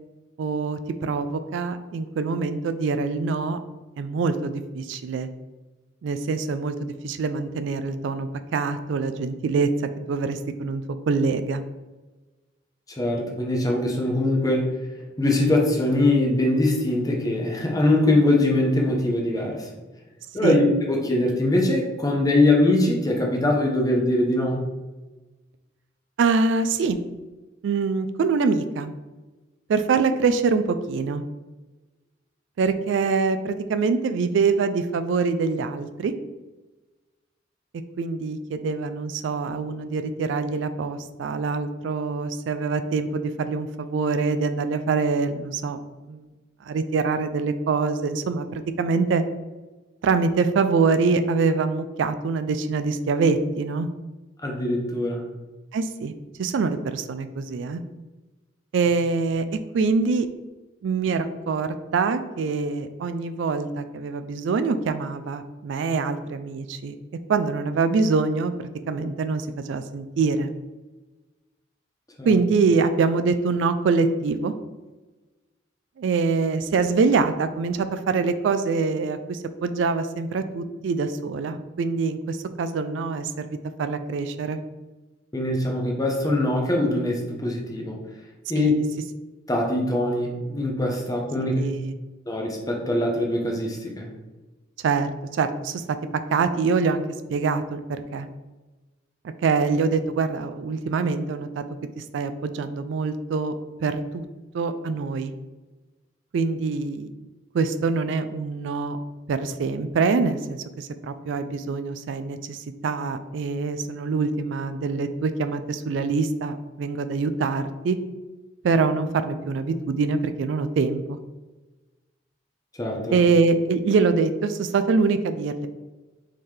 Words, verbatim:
o ti provoca, in quel momento dire il no è molto difficile. Nel senso, è molto difficile mantenere il tono pacato, la gentilezza che tu avresti con un tuo collega. Certo, quindi diciamo che sono comunque due situazioni ben distinte che hanno un coinvolgimento emotivo diverso. Allora Sì. io volevo chiederti invece con degli amici ti è capitato di dover dire di no? Ah, sì, mhmm, con un'amica, per farla crescere un pochino, perché praticamente viveva di favori degli altri e quindi chiedeva, non so, a uno di ritirargli la posta, all'altro se aveva tempo di fargli un favore, di andargli a fare, non so, mhmm, a ritirare delle cose, insomma praticamente tramite favori aveva ammucchiato una decina di schiavetti, no, Addirittura. eh sì, ci sono le persone così, eh. Ehm, e quindi mi ero accorta che ogni volta che aveva bisogno chiamava me e altri amici e quando non aveva bisogno praticamente non si faceva sentire. Cer Quindi abbiamo detto un no collettivo, e si è svegliata, ha cominciato a fare le cose a cui si appoggiava sempre a tutti da sola, quindi in questo caso il no è servito a farla crescere. Quindi diciamo che questo è il no che ha avuto un esito positivo. E Sì, sì, sì, dati i toni in questa comunicazione sì. no, rispetto alle altre due casistiche? Certo, certo, son stati pacati. Io gli ho anche spiegato il perché, perché gli ho detto: "Guarda, ultimamente ho notato che ti stai appoggiando molto per tutto a noi, quindi questo non è un no per sempre, nel senso che se proprio hai bisogno, se hai necessità e sono l'ultima delle tue chiamate sulla lista, vengo ad aiutarti, però non farne più un'abitudine perché io non ho tempo." Certo. Ehm, e gliel'ho detto, e so stata l'unica a dirgli.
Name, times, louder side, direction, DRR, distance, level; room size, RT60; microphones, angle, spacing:
voice 1, 0.4-3.6 4.0-5.3 6.0-9.7 10.1-11.6 20.4-20.7 26.2-27.0 27.6-28.9 29.7-31.2 32.6-36.1 38.0-45.8 46.1-46.3 46.6-49.2 50.0-53.9 55.7-56.1 56.4-57.8 58.7-60.3 60.8-66.9 67.3-68.5 68.9-70.5 72.2-74.5 76.0-84.6 88.6-88.8 91.5-91.9 94.8-95.8 96.3-97.0 97.3-98.3 99.4-101.6 102.0-103.5 103.8-104.2 104.5-105.3 106.3-107.1 107.5-109.0 109.3-118.0 118.6-121.2 123.1-125.7, right 4 dB, 65° right, 10 dB, 0.3 m, -24 dB
voice 2, 12.9-14.7 15.2-19.7 20.3-24.6 54.4-55.2 72.2-72.3 85.3-88.0 88.5-88.7 89.5-91.6 92.3-94.1 122.8-123.2, left 1 dB, 20° left, 0 dB, 0.8 m, -22 dB
4.3 x 3.7 x 3.2 m, 1.2 s
head